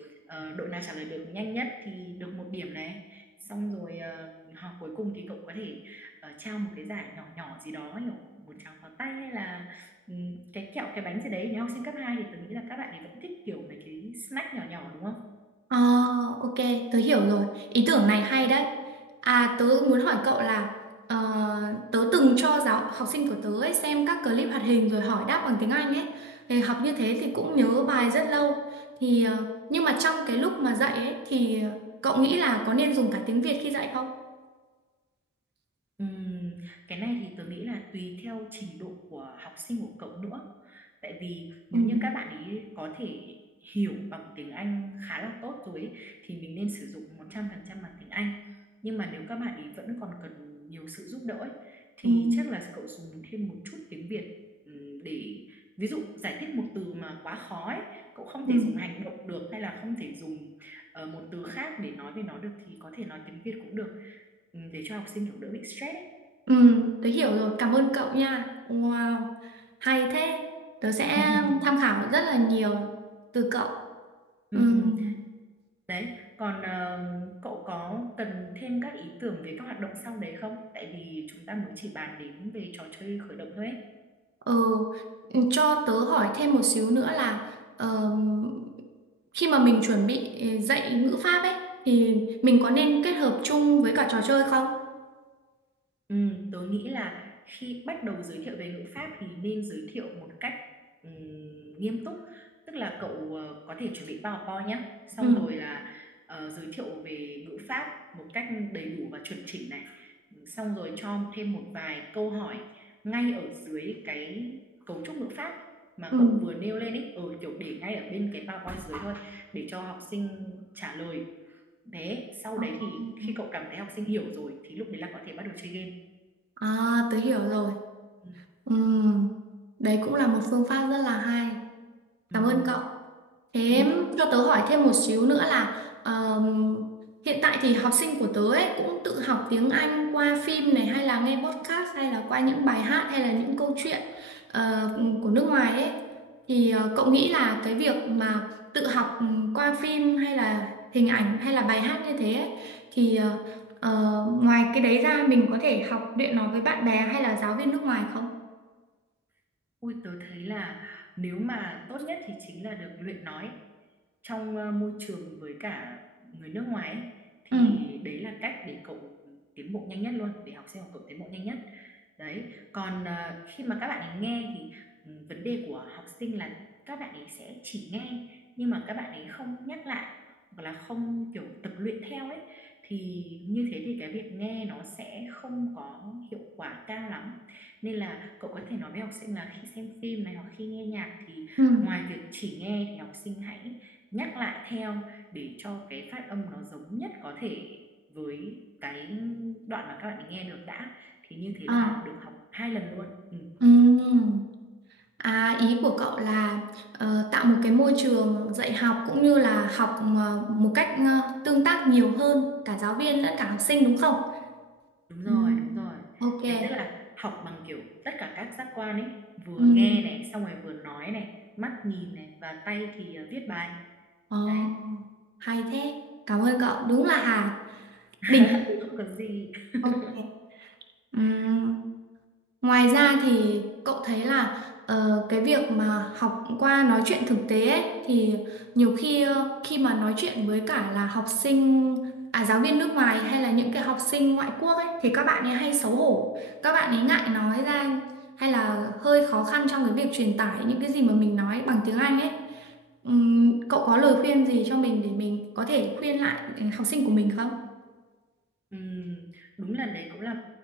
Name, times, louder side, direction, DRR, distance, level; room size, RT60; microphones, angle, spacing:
voice 1, 0.0-15.2 36.0-48.3 48.8-54.3 54.7-64.3 64.5-66.0 71.1-71.6 74.5-75.1 75.9-83.8 96.1-100.6 101.0-114.6 114.9-115.6 116.0-121.6 121.9-125.9 128.2-128.4 132.3-132.7 133.7-134.1 159.8-163.5 164.2-176.5 176.9-180.1 180.5-197.8 198.1-203.5 215.1-216.9 217.2-221.3 221.6-223.7 224.5-224.7 228.2-228.6 228.9-230.1 231.2-231.3 258.7-260.4, right 1 dB, 10° right, 3 dB, 0.7 m, -36 dB
voice 2, 15.7-18.7 19.2-20.7 21.1-28.5 29.0-31.8 32.0-34.1 41.7-42.1 52.0-52.4 58.5-58.7 66.5-69.3 69.8-70.4 70.8-72.9 73.3-73.7 74.5-75.1 84.5-85.0 85.3-87.4 87.8-88.5 89.3-91.6 91.9-94.7 105.2-105.4 116.1-116.4 122.6-123.3 126.6-127.8 128.7-129.3 129.8-131.6 132.3-132.8 133.5-136.8 137.3-145.9 146.5-148.4 148.7-153.6 153.8-158.3 167.5-167.8 191.6-191.9 201.7-201.9 203.6-204.4 205.2-214.2 215.3-215.7 216.2-216.7 219.6-220.0 224.3-225.0 225.4-225.9 226.3-227.5 228.3-228.5 229.8-229.9 230.6-230.7 231.1-231.8 232.6-242.0 242.3-248.0 248.4-252.3 253.0-257.5, right 2 dB, 50° right, 6 dB, 0.6 m, -24 dB
8.7 x 4.3 x 5.4 m, 1.3 s
head